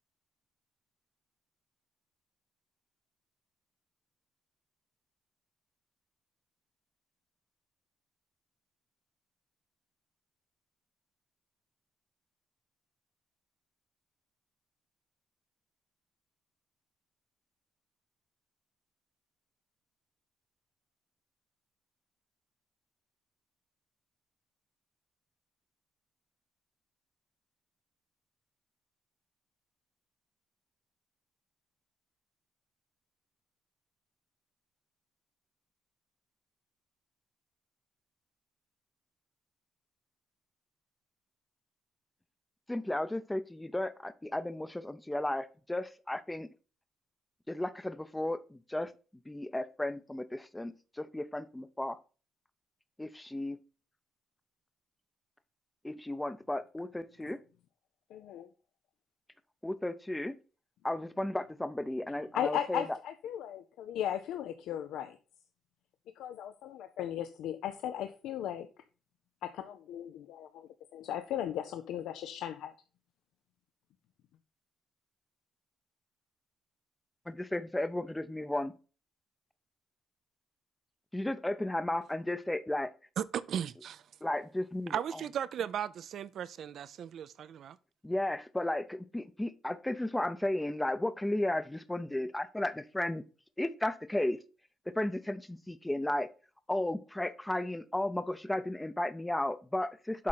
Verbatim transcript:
Simply, I'll just say to you, don't be adding more stress onto your life. Just, I think, just like I said before, just be a friend from a distance. Just be a friend from afar. If she, if she wants, but also too, mm-hmm. also too, I was responding back to somebody, and I, and I, I was saying I, that I feel like, yeah, I feel like you're right, because I was telling my friend yesterday. I said I feel like I cannot blame the guy one hundred percent. So I feel like there's some things that she's trying to hide. I'm just saying so everyone can just move on. You just open her mouth and just say like, like just move I wish on. You're talking about the same person that Simply was talking about. Yes, but like, be, be, this is what I'm saying. Like, what Kalia has responded, I feel like the friend, if that's the case, the friend's attention seeking, like, oh, cry, crying, oh my gosh, you guys didn't invite me out. But sister,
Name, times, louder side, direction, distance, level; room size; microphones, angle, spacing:
voice 1, 42.7-46.5 47.5-48.9 49.3-52.0 53.0-53.6 55.8-57.4 59.6-60.3 60.8-63.0 77.3-78.7 81.1-82.9 84.2-84.9 88.0-93.2 93.6-94.4 94.9-96.3 96.7-100.3, left 1 dB, 10° left, 0.5 m, -34 dB
voice 2, 58.1-58.5 62.3-65.2 66.2-68.7 69.4-72.7, left 10 dB, 85° left, 0.5 m, -37 dB
voice 3, 83.2-84.1 84.9-87.8, right 9 dB, 65° right, 0.4 m, -36 dB
7.5 x 3.8 x 5.7 m
cardioid pair, 90°, 0 cm